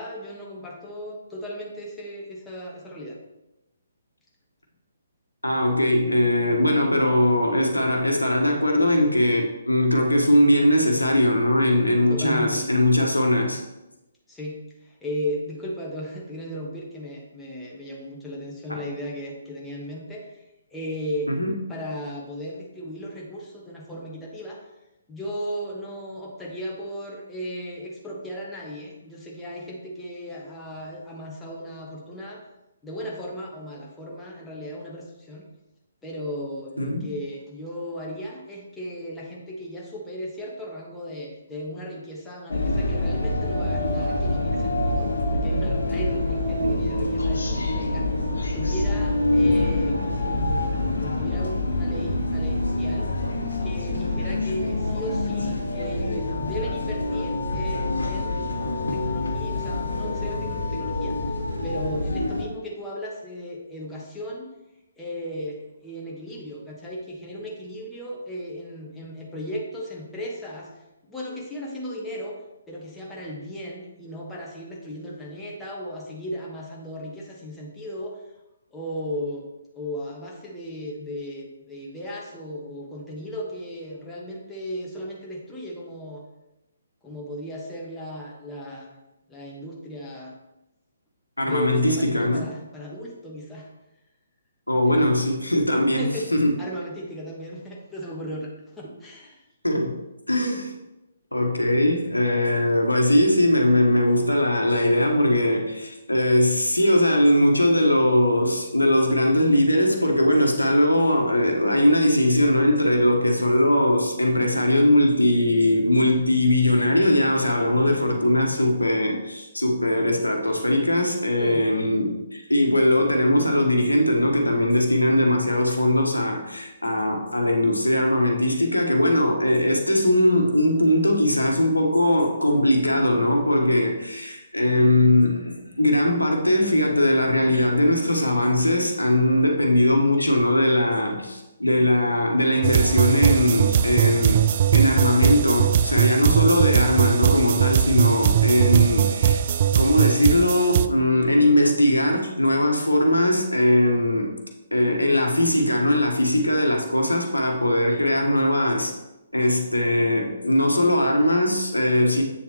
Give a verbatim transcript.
yo no comparto totalmente ese, esa, esa realidad. Ah, ok. Eh, bueno, pero estar- estarás de acuerdo en que mm, creo que es un bien necesario, ¿no? En, en Totalmente. muchas, en muchas zonas. Sí. Eh, disculpa, te, te quiero interrumpir, que me, me- me llamó mucho la atención la Ah, idea que, que tenía en mente. Eh, ujú. para poder distribuir los recursos de una forma equitativa, yo no optaría por eh, expropiar a nadie. Yo sé que hay gente que ha, ha amasado una fortuna de buena forma o mala forma, en realidad es una percepción. Pero lo Ujú. que yo haría es que la gente que ya supere cierto rango de, de una riqueza, una riqueza que realmente no va a gastar, que no tiene sentido, porque hay, una, hay, hay gente que tiene riqueza estratosférica, tuviera, eh, un, tuviera una ley, una ley social que dijera que sí o sí eh, deben invertir eh, en tecnología, o sea, no necesariamente en tecnología, pero en esto mismo que tú hablas de educación eh, en equilibrio, ¿cachai? Que genere un equilibrio eh, en, en- en proyectos, empresas, bueno, que sigan haciendo dinero, pero que sea para el bien y no para seguir destruyendo el planeta o a seguir amasando riqueza sin sentido o, o a base de, de- de ideas o, o contenido que realmente solamente destruye, como, como podría ser la, la, la industria de Armamentística, zapatillas para, ¿no? para adultos, quizás. O bueno, Eh, sí, también. armamentística también, no se me ocurre otra. Ok, eh, pues sí, sí, me, me, me gusta la, la idea porque eh, sí, o sea, muchos de los, de los grandes líderes, porque bueno, está luego, eh, hay una distinción, ¿no? Entre lo que son los empresarios multi, multibillonarios, ya, o sea, hablamos de fortunas súper, súper estratosféricas, eh, Ujú. y pues luego tenemos a los dirigentes, ¿no? Que también destinan demasiados fondos a a, a la industria armamentística, que bueno, eh, este es un, un punto quizás un poco complicado, ¿no? Porque em, gran parte, fíjate, de la realidad de nuestros avances han dependido mucho, ¿no? De la, de la, de la inversión en, en, en armamento, pero ya no solo de armas, ¿no? Como tal, sino en ¿cómo decirlo? Mm, en investigar nuevas formas en, eh, en la física, ¿no? En la física de las cosas para poder crear nuevas, este, no solo armas, eh,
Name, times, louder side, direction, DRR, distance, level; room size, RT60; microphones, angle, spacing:
voice 1, 0.0-3.2 12.1-12.7 14.3-21.3 21.7-24.7 25.1-32.4 32.8-35.4 36.0-48.1 48.5-53.1 53.6-58.5 58.9-61.4 61.6-64.5 65.0-72.4 72.7-78.2 78.7-79.5 79.7-86.2 87.0-89.0 89.3-90.4 91.4-93.7 94.8-95.1 96.0-96.3 96.6-99.4 121.4-121.7, equal, 10° left, -4 dB, 1.4 m, -36 dB
voice 2, 5.4-13.6 21.3-21.5 36.8-37.1 49.4-49.6 91.4-92.4 94.7-96.5 99.6-99.9 100.3-100.7 101.3-144.5 144.7-149.4 149.7-154.3 154.7-158.9 159.3-162.2, left 1 dB, 85° left, 2 dB, 1.3 m, -20 dB
sound 1, 42.5-62.4, left 2 dB, 65° left, 1.3 m, -26 dB
sound 2, 142.6-150.9, right 9 dB, 40° right, 0.3 m, -20 dB
7.9 x 7.2 x 3.0 m, 0.96 s
figure-of-eight pair, 135°, 0 cm